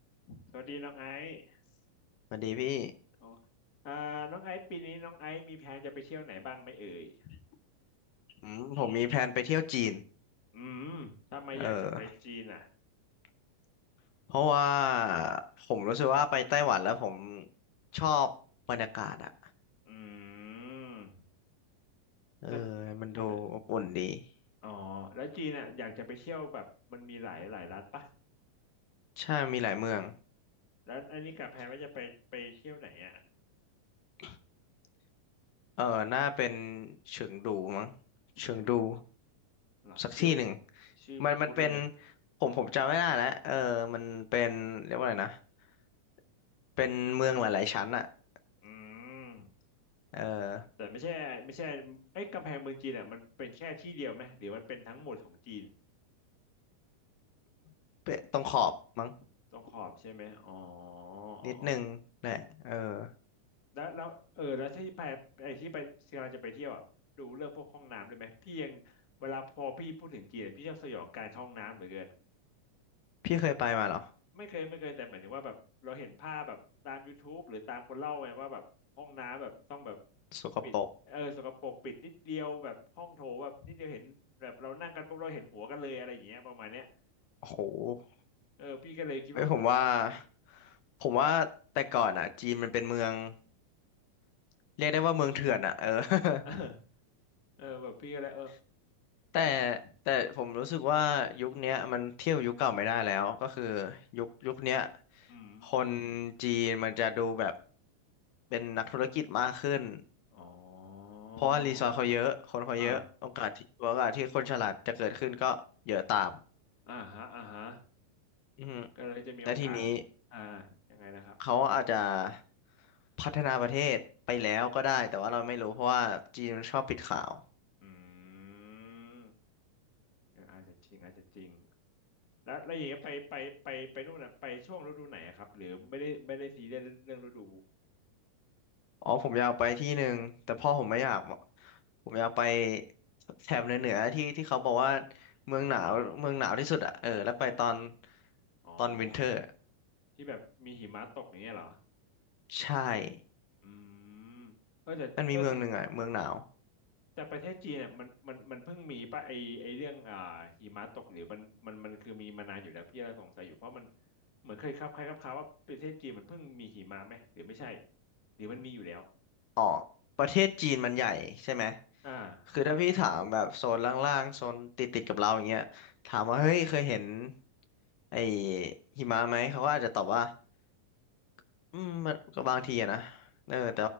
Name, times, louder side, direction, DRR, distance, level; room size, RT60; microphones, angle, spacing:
voice 1, 0.3-1.6 3.2-3.4 3.8-7.2 10.5-12.7 19.9-21.1 22.5-22.6 23.3-23.4 24.6-26.6 26.9-28.1 30.9-33.2 38.4-38.8 39.8-40.4 41.0-41.8 48.6-49.5 50.8-55.7 59.5-61.7 63.7-66.8 67.2-72.1 74.3-75.5 75.8-76.6 76.8-78.6 79.0-80.0 80.6-80.7 81.1-84.1 84.4-86.9 88.6-89.7 96.4-96.7 97.6-98.5 105.3-105.7 110.3-111.8 112.8-113.0 116.9-117.8 118.9-119.8 120.3-121.3 127.8-129.3 130.3-131.6 132.5-137.6 148.6-149.3 150.2-151.8 153.6-154.5 154.9-155.6 157.2-163.9 164.4-167.8 168.4-169.0 172.0-172.5 183.7-183.9, left 5 dB, 50° left, 4 dB, 1.2 m, -43 dB
voice 2, 2.3-2.9 8.4-10.0 11.5-12.0 14.3-17.5 17.9-18.3 18.7-19.3 22.4-24.2 29.2-30.1 34.2-34.4 35.8-37.9 38.4-39.0 40.0-40.5 40.8-40.9 41.2-41.9 42.4-45.4 46.8-48.1 50.1-50.6 58.1-59.1 61.4-63.1 73.2-74.1 80.3-80.4 80.7-80.9 87.4-88.0 89.4-90.2 90.6-90.7 91.0-91.5 91.8-93.3 94.8-96.4 99.3-99.8 100.1-104.9 105.6-107.5 108.5-110.0 111.4-115.6 115.9-116.3 118.6-118.9 119.5-120.0 121.4-122.4 123.2-124.0 124.3-127.3 139.1-141.4 141.6-141.8 142.1-142.8 143.4-147.9 148.8-149.5 152.5-153.2 155.2-156.4 169.6-169.8 170.2-171.8 172.5-177.3 178.1-180.3 181.7-183.9, left 9 dB, 75° left, 11 dB, 2.1 m, -31 dB
18.5 x 8.9 x 2.3 m, 0.39 s
omnidirectional pair, 3.9 m